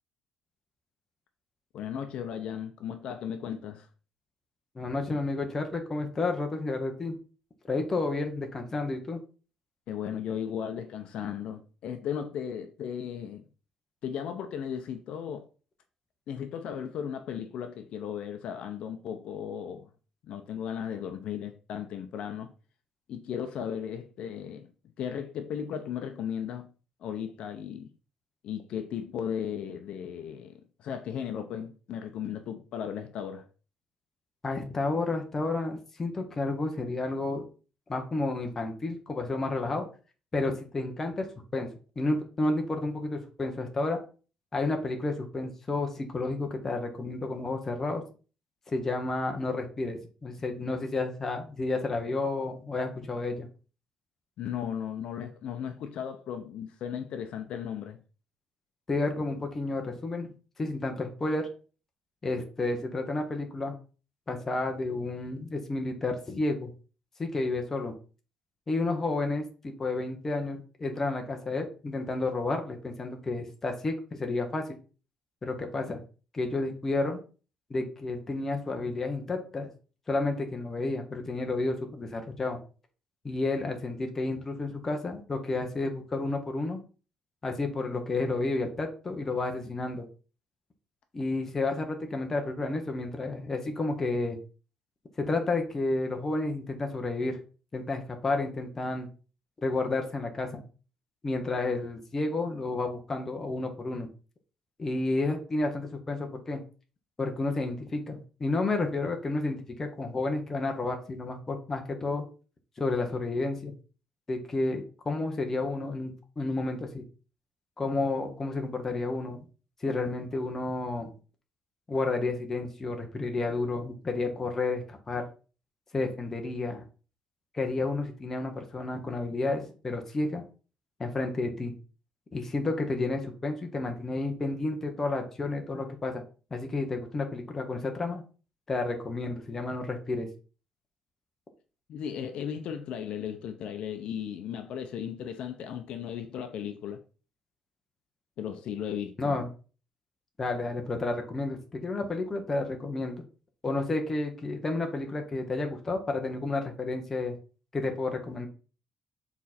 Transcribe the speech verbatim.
Buenas noches, Brian. ¿Cómo estás? ¿Qué me cuentas? Buenas noches, mi amigo Charles, ¿cómo estás? Rato sin saber de ti. Por ahí todo bien, descansando, ¿y tú? Qué bueno, yo igual descansando. Este no te, te, te llamo porque necesito, necesito saber sobre una película que quiero ver. O sea, ando un poco, no tengo ganas de dormir tan temprano y quiero saber este, qué, re- qué película tú me recomiendas ahorita y, y qué tipo de, de, o sea, qué género pues, me recomiendas tú para ver a esta hora. A esta hora, a esta hora, siento que algo sería algo más como infantil, como para ser más relajado, pero si te encanta el suspenso y no, no te importa un poquito el suspenso a esta hora, hay una película de suspenso psicológico que te la recomiendo con ojos cerrados, se llama No respires, no sé, no sé si ya, sa- si ya se la vio o has escuchado de ella. No, no, no, le- no, no he escuchado, pero suena interesante el nombre. Te voy a dar como un pequeño resumen, sí, sin tanto spoiler. Este, se trata de una película basada de un ex militar ciego, sí, que vive solo. Y unos jóvenes, tipo de veinte años, entran a la casa de él intentando robarle, pensando que está ciego, que sería fácil. Pero ¿qué pasa? Que ellos descubrieron de que él tenía sus habilidades intactas, solamente que no veía, pero tenía el oído súper desarrollado. Y él, al sentir que hay intruso en su casa, lo que hace es buscar uno por uno, así por lo que es el oído y el tacto, y lo va asesinando. Y se basa prácticamente la película en eso, mientras así como que se trata de que los jóvenes intentan sobrevivir, intentan escapar, intentan resguardarse en la casa, mientras el ciego lo va buscando a uno por uno. Y eso tiene bastante suspenso, ¿por qué? Porque uno se identifica. Y no me refiero a que uno se identifica con jóvenes que van a robar, sino más, por- más que todo sobre la sobrevivencia, de que cómo sería uno en un, en un momento así, cómo, cómo se comportaría uno si realmente uno guardaría silencio, respiraría duro, intentaría correr, escapar, se defendería. ¿Qué haría uno si tiene a una persona con habilidades, pero ciega, enfrente de ti? Y siento que te llena de suspenso y te mantiene ahí pendiente de todas las acciones, todo lo que pasa. Así que si te gusta una película con esa trama, te la recomiendo. Se llama No Respires. Sí, he, he visto el tráiler, he visto el tráiler y me ha parecido interesante, aunque no he visto la película, pero sí lo he visto. No, dale, dale, pero te la recomiendo. Si te quieres una película, te la recomiendo. O no sé, que, que dame una película que te haya gustado para tener como una referencia de- que te puedo recomendar.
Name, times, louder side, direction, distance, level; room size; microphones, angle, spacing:
voice 1, 1.7-3.9 9.9-13.4 14.0-15.5 16.3-19.9 20.2-22.5 23.1-24.7 25.0-26.7 27.0-27.9 28.4-33.5 54.4-58.0 141.9-147.0 148.4-149.4, left 8 dB, 60° left, 0.7 m, -36 dB
voice 2, 4.7-7.1 7.7-9.2 34.4-37.4 37.9-39.9 40.3-41.7 42.0-44.0 44.5-48.0 48.7-53.5 58.9-60.3 60.6-61.5 62.2-63.7 64.3-66.7 67.2-67.9 68.7-74.8 75.4-76.0 76.3-77.2 77.7-79.7 80.1-82.6 83.2-86.8 87.4-90.1 91.1-94.4 95.2-97.4 97.7-99.1 99.6-100.6 101.2-104.1 104.8-106.6 107.2-112.2 112.8-113.7 114.3-117.0 117.8-119.4 119.8-121.1 121.9-125.2 125.9-126.8 127.5-130.4 131.0-131.7 132.3-136.2 136.5-138.2 138.7-140.3 149.2-149.5 150.4-153.2 153.6-157.4 157.7-158.5, left 2 dB, 20° left, 1.2 m, -31 dB
7.2 x 4.2 x 4.3 m
cardioid pair, 175°, 2 cm